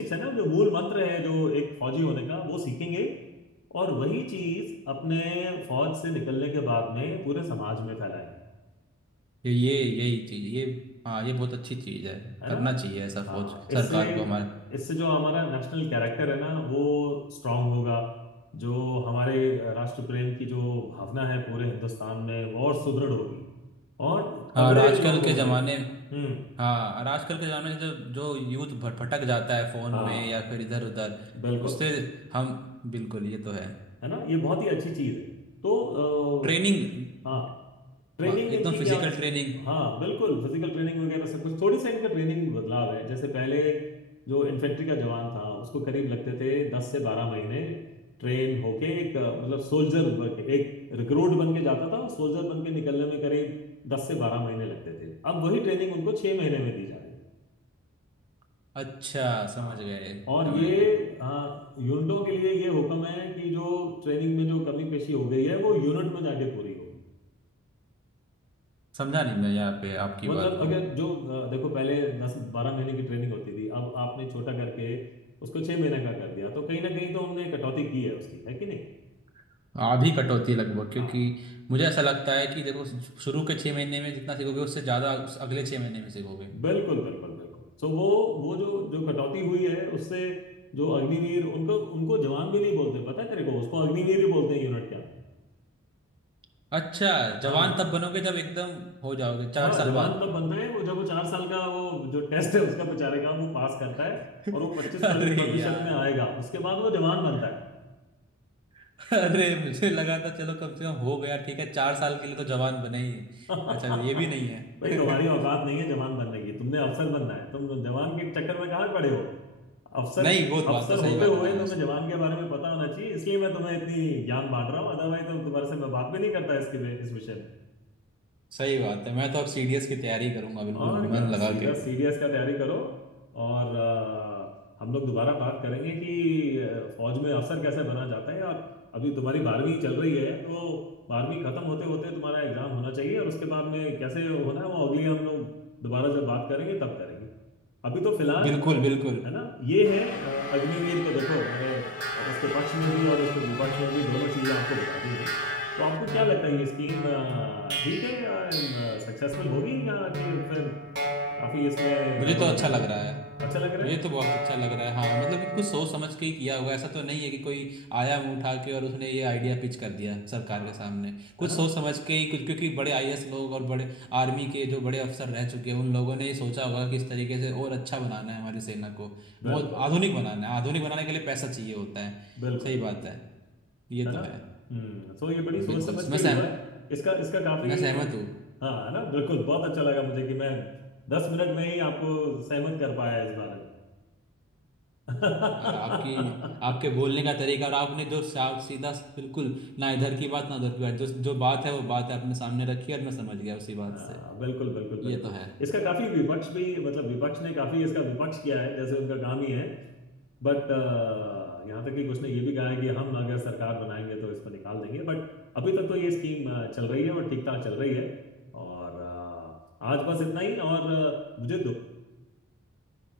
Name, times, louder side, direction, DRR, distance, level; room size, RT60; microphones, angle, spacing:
voice 1, 0.0-3.1 3.7-8.3 12.4-12.7 13.3-14.2 14.7-18.0 18.5-23.4 24.0-25.6 26.1-26.4 29.9-30.3 31.3-31.8 34.0-35.2 35.6-36.5 37.2-37.5 38.2-39.1 39.6-43.8 44.3-47.8 48.2-53.6 53.8-57.2 59.6-59.8 60.3-66.9 70.2-75.0 75.4-78.8 81.0-81.2 86.5-90.4 90.7-95.1 97.4-97.9 99.5-104.2 104.5-107.6 113.5-114.2 114.8-119.3 119.9-127.5 130.7-132.9 133.3-134.5 134.8-138.6 138.9-140.8 141.1-145.5 145.8-147.3 147.8-148.8 149.2-151.8 152.1-155.3 155.8-160.7 161.4-162.9 163.4-163.9 170.5-170.8 171.4-171.6 179.4-179.8 182.4-182.7 184.0-184.3 184.7-186.5 186.9-188.1 188.6-190.7 191.1-193.7 195.1-196.5 203.9-205.2 205.6-209.7 210.4-215.2 215.5-218.1 218.5-219.5 219.8-221.7, left 2 dB, 80° left, 0 dB, 0.6 m, -28 dB
voice 2, 9.4-10.8 11.0-14.5 24.6-25.9 26.6-31.2 31.6-32.0 32.3-33.8 36.4-37.4 38.2-39.6 58.8-60.8 68.9-70.7 79.7-86.5 96.7-100.1 104.5-106.0 109.0-113.5 113.8-114.6 114.9-115.2 120.2-121.7 128.5-131.7 148.4-149.2 162.2-163.2 163.8-179.1 179.4-182.1 182.6-183.2 183.9-184.4 185.6-186.4 187.6-188.3 195.1-195.2 195.6-196.3 196.6-204.2 205.0-205.5, right 2 dB, 25° right, 7 dB, 0.5 m, -29 dB
sound 1, 149.8-156.0, left 5 dB, 40° left, 0.6 m, -36 dB
sound 2, 150.4-159.1 159.3-165.8, right 1 dB, 55° right, 1.0 m, -33 dB
9.7 x 5.6 x 4.3 m, 1.1 s
head